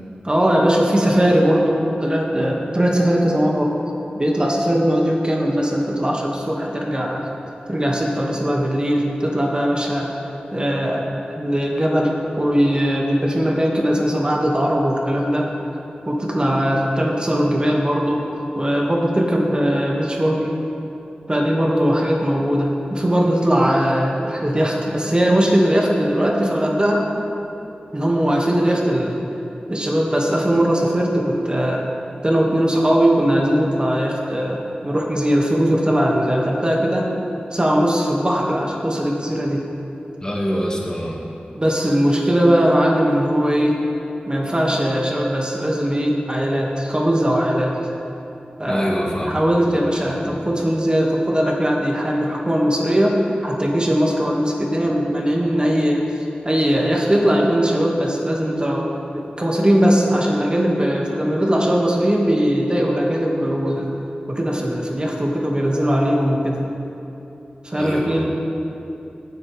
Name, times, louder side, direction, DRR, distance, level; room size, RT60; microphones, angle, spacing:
voice 1, 0.2-3.7 4.1-7.3 7.7-10.1 10.5-15.5 16.1-18.2 18.5-20.5 21.3-27.1 27.9-29.2 29.7-31.8 32.2-34.6 34.8-37.1 37.5-39.7 41.5-43.8 44.3-47.8 48.6-48.9 49.2-56.0 56.4-63.9 64.3-66.6 67.6-68.2, equal, 30° right, -2 dB, 1.7 m, -19 dB
voice 2, 40.2-41.2 48.7-49.4 49.8-50.3 67.7-68.2, equal, 25° left, -2 dB, 1.7 m, -25 dB
17.5 x 8.2 x 3.3 m, 2.8 s
cardioid pair, 45°, 3 cm